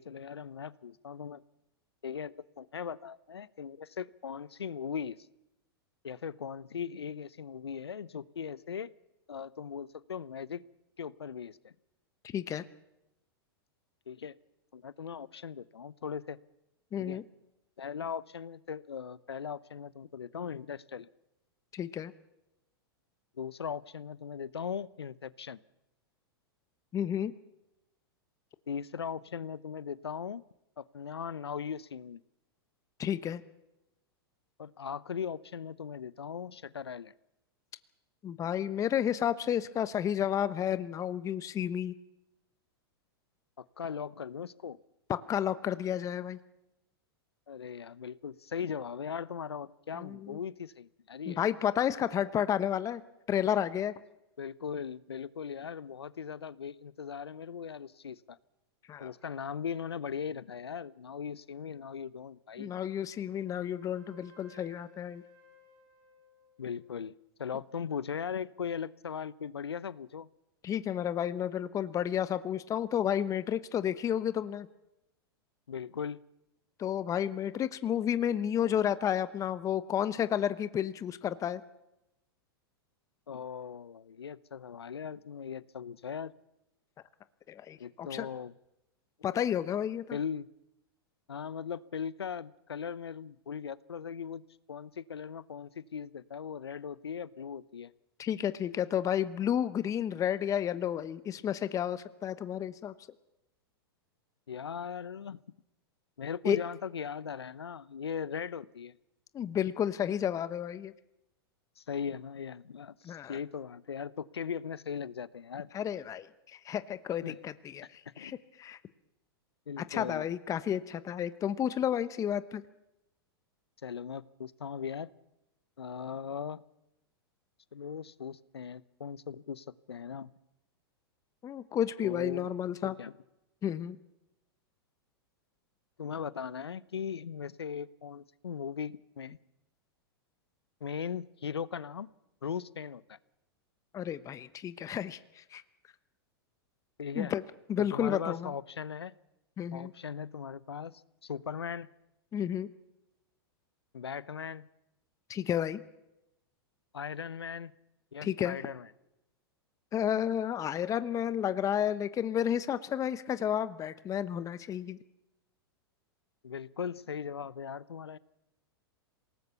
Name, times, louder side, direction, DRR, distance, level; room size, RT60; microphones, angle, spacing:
voice 1, 0.0-1.4 2.0-5.3 6.0-8.9 9.3-10.6 11.0-11.7 14.1-14.3 14.7-16.4 17.0-17.2 17.8-21.1 23.4-25.6 28.7-30.4 30.8-32.2 34.6-37.1 43.6-44.8 47.5-51.4 54.4-58.4 59.0-62.7 66.6-67.1 67.4-70.3 75.7-76.2 83.3-86.3 87.8-88.5 90.1-90.5 91.3-94.4 94.7-97.9 104.5-105.4 106.2-109.0 111.8-115.7 117.2-117.4 118.2-118.3 119.7-120.3 123.8-125.1 125.8-126.6 127.7-130.3 132.0-132.5 132.8-133.1 136.0-139.4 140.8-142.1 142.4-143.2 147.0-147.3 147.8-149.1 149.7-151.9 153.9-154.7 156.9-157.7 158.1-158.9 166.4-168.2, left 7 dB, 85° left, 19 dB, 0.8 m, -39 dB
voice 2, 12.3-12.6 16.9-17.2 21.7-22.1 26.9-27.3 33.0-33.4 38.2-41.9 45.1-46.4 50.0-50.4 51.3-53.0 53.3-53.9 58.9-59.1 62.6-65.2 70.6-74.7 76.8-81.6 87.5-88.3 89.2-90.2 98.2-102.9 106.4-106.6 109.3-110.9 113.0-113.4 115.7-118.8 119.8-122.6 131.4-133.0 133.6-134.0 143.9-145.6 147.1-147.4 147.7-148.5 149.6-149.9 152.3-152.7 155.3-155.8 158.2-158.6 159.9-165.0, left 10 dB, 25° left, 14 dB, 1.0 m, -31 dB
Wind instrument woodwind instrument, 62.8-67.0, left 1 dB, 35° right, 5.1 m, -60 dB
27.0 x 18.5 x 7.1 m, 0.92 s
hypercardioid pair, 110°, 13 cm